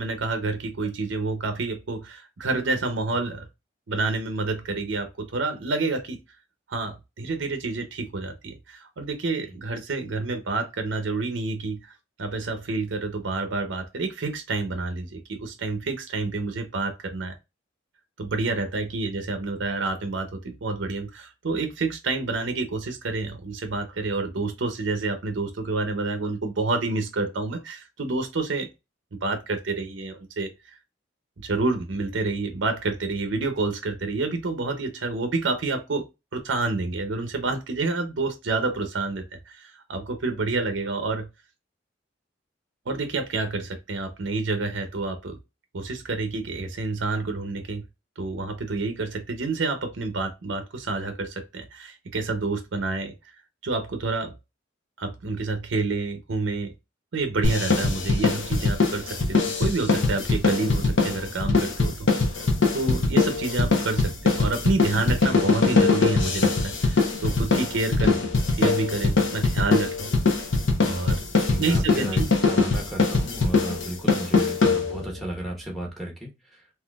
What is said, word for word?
मैंने कहा घर की कोई चीज़ें वो काफ़ी आपको घर जैसा माहौल बनाने में मदद करेगी, आपको थोड़ा लगेगा कि हाँ, धीरे-धीरे चीज़ें ठीक हो जाती हैं। और देखिए घर से घर में बात करना ज़रूरी नहीं है कि आप ऐसा फ़ील कर रहे हो तो बार-बार बात करें, एक फ़िक्स टाइम बना लीजिए कि उस टाइम फ़िक्स टाइम पे मुझे बात करना है। तो बढ़िया रहता है कि जैसे आपने बताया रात में बात होती है, बहुत बढ़िया। तो एक फ़िक्स टाइम बनाने की कोशिश करें, उनसे बात करें और दोस्तों से जैसे आपने दोस्तों के बारे में बताया कि उनको बहुत ही मिस करता हूँ मैं, तो दोस्तों से बात करते रहिए, उनसे ज़रूर मिलते रहिए, बात करते रहिए, वीडियो कॉल्स करते रहिए। अभी तो बहुत ही अच्छा है, वो भी काफ़ी आपको प्रोत्साहन देंगे। अगर उनसे बात कीजिएगा ना, दोस्त ज़्यादा प्रोत्साहन देते हैं। आपको फिर बढ़िया लगेगा और और देखिए आप क्या कर सकते हैं, आप नई जगह है तो आप कोशिश करें कि कि ऐसे इंसान को ढूँढने की, तो वहाँ पे तो यही कर सकते हैं जिनसे आप अपनी बात बात को साझा कर सकते हैं। एक ऐसा दोस्त बनाएँ, जो आपको थोड़ा आप उनके साथ खेलें, घूमें, तो ये बढ़िया रहता है मुझे ये सब चीज़ें आप कर सकते हो। कोई भी हो सकता है, आपके कलीग हो सकते हैं अगर काम करते हो तो। तो ये सब चीज़ें आप कर सकते हो और अपनी ध्यान रखना बहुत ही ज़रूरी है मुझे लगता है। तो खुद की केयर करें, केयर भी करें, अपना ख्याल रखें और यही सब है। जी। मैं करता हूँ और बिल्कुल मुझे बहुत अच्छा लग रहा है आपसे बात करके।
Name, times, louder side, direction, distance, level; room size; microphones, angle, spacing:
voice 1, 0.0-3.5 3.9-6.2 6.7-11.9 12.2-17.3 18.2-28.7 29.2-30.8 31.4-36.0 36.3-41.3 42.9-45.4 45.7-47.8 48.2-53.1 53.6-54.3 55.0-56.7 57.1-68.2 68.6-70.1 70.8-71.2 71.6-72.3, right 3 dB, 75° right, 0.6 m, -28 dB
punk rock groove, 57.4-75.2, left 3 dB, 75° left, 0.9 m, -22 dB
voice 2, 71.1-76.3, right 1 dB, ahead, 0.8 m, -34 dB
3.8 x 2.8 x 2.3 m
head